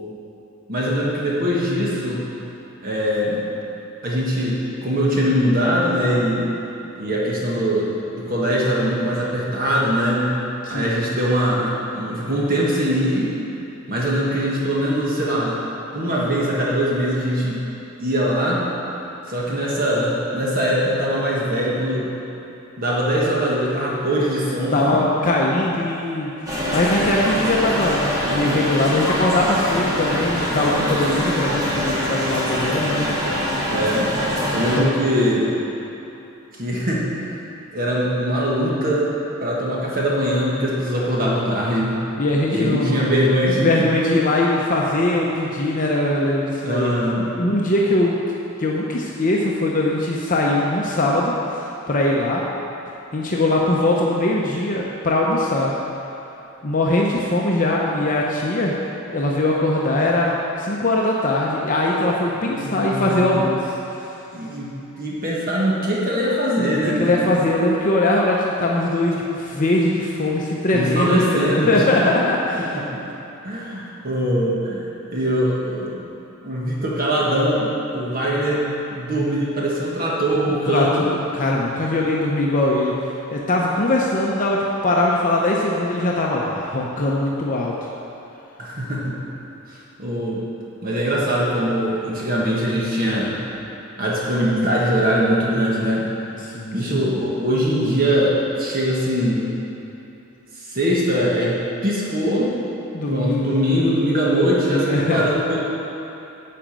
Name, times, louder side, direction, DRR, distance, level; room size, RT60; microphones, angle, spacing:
voice 1, 0.7-2.2 2.8-3.4 4.0-6.5 7.0-10.3 10.7-13.3 13.9-15.6 15.9-17.6 18.0-18.6 19.3-22.1 22.8-24.9 33.7-34.1 34.5-35.5 36.5-37.0 37.7-39.1 39.4-42.0 42.5-43.8 46.6-47.2 62.4-63.4 64.3-64.7 65.0-67.1 70.7-72.1 72.5-72.8 73.4-76.0 76.4-81.0 88.6-89.1 89.7-90.4 90.8-93.4 94.0-96.1 96.7-99.5 100.6-101.6 101.8-102.6 103.1-105.6, equal, 40° right, -5 dB, 1.5 m, -22 dB
voice 2, 24.7-26.3 26.7-33.1 34.5-34.9 42.2-43.2 43.6-46.9 47.4-48.2 48.6-52.4 53.1-55.7 56.6-58.7 59.1-63.8 66.6-66.7 67.0-72.7 80.7-87.7 96.4-97.0 102.9-103.6 104.7-105.2, left 2 dB, 40° left, -3 dB, 0.7 m, -21 dB
sound 1, 26.5-34.8, equal, 15° right, 2.1 m, -24 dB
10.0 x 5.1 x 7.5 m, 2.9 s
head